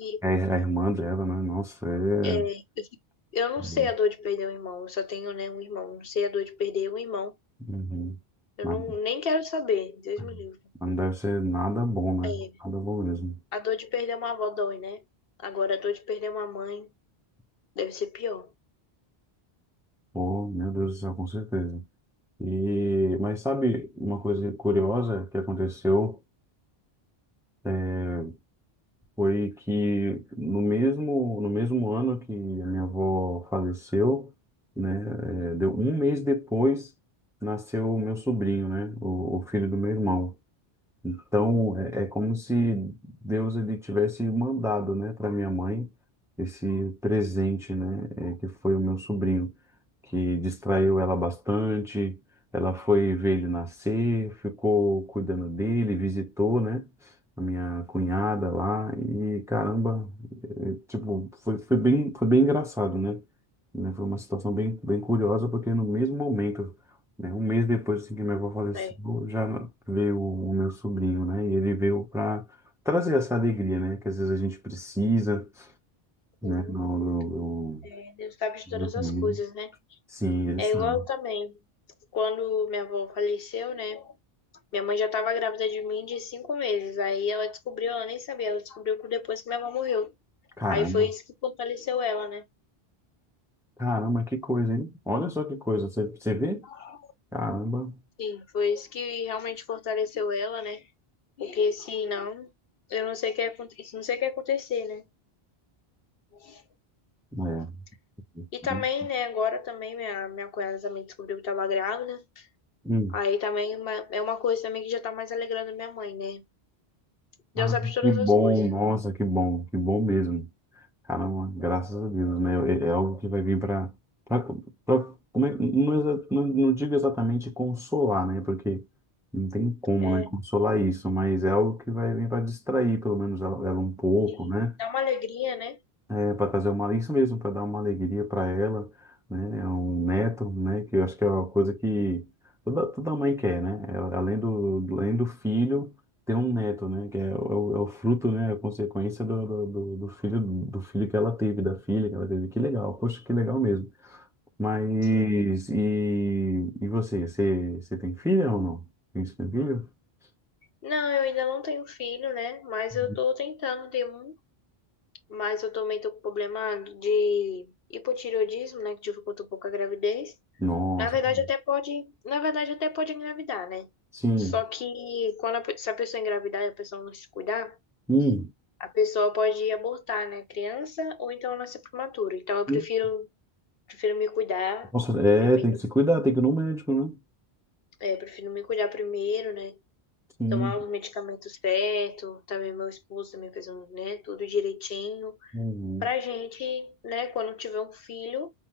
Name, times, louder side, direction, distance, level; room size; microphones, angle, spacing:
voice 1, 0.2-2.5 3.7-3.9 7.7-8.2 8.6-8.9 10.8-13.3 20.1-21.8 22.4-26.2 27.6-28.4 29.2-34.3 34.8-36.9 37.4-40.3 41.0-43.0 43.2-45.9 46.4-49.5 50.1-52.2 52.5-56.9 57.4-63.2 63.7-66.7 67.2-72.4 72.9-75.7 76.4-77.8 78.7-79.4 80.1-81.0 90.6-91.1 93.8-96.7 97.3-98.0 107.3-107.7 108.3-108.8 112.8-113.2 117.6-120.5 121.1-123.9 124.3-128.8 129.3-134.8 136.1-138.9 139.3-142.3 142.7-145.9 146.3-154.2 154.6-158.9 159.1-159.9 170.6-171.1 174.1-174.5 178.1-178.5 182.7-182.8 184.9-187.2 190.4-190.7 195.5-196.1, equal, 5° right, 0.7 m, -27 dB
voice 2, 2.2-2.9 3.3-7.3 8.6-10.6 12.2-12.5 13.5-15.0 15.4-16.9 17.8-18.5 68.7-68.9 76.4-76.8 77.8-79.7 80.6-81.6 82.1-84.1 84.7-90.1 90.7-92.4 96.7-97.0 98.2-100.8 101.4-102.5 102.9-105.0 106.4-106.6 108.5-112.5 113.1-116.4 117.5-118.7 130.0-130.3 134.3-134.4 134.8-135.8 155.1-155.3 160.8-164.3 165.3-170.3 171.0-173.9 174.4-177.7 178.8-183.3 183.9-184.9 185.4-185.8 188.0-189.7 190.5-195.5 196.0-198.5, left 6 dB, 70° left, 0.9 m, -30 dB
5.6 x 2.2 x 3.0 m
omnidirectional pair, 1.0 m